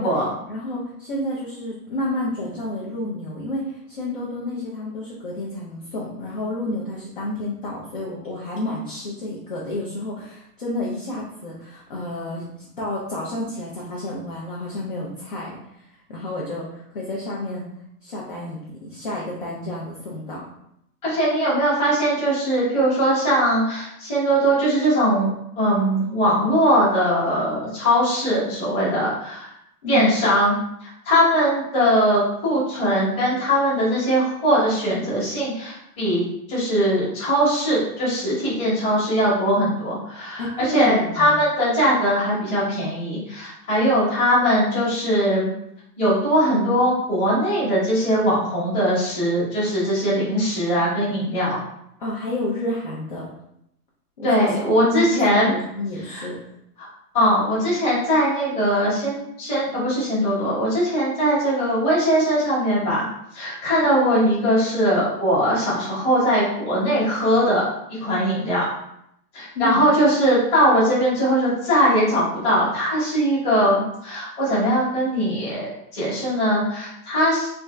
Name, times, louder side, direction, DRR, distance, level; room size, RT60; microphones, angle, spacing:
voice 1, 0.0-15.6 16.1-17.6 18.0-20.4 29.8-30.2 40.2-41.4 52.0-53.3 54.2-54.5 54.8-56.3 69.6-69.9, left 1 dB, 35° left, -5 dB, 0.4 m, -30 dB
voice 2, 21.0-25.3 25.6-29.5 29.9-30.6 30.8-45.5 46.0-51.6 54.2-55.5 56.1-56.3 56.8-56.9 57.1-63.0 63.3-68.6 69.3-77.5, equal, 10° left, -8 dB, 0.9 m, -20 dB
3.3 x 2.4 x 4.1 m, 0.78 s
supercardioid pair, 175°, 48 cm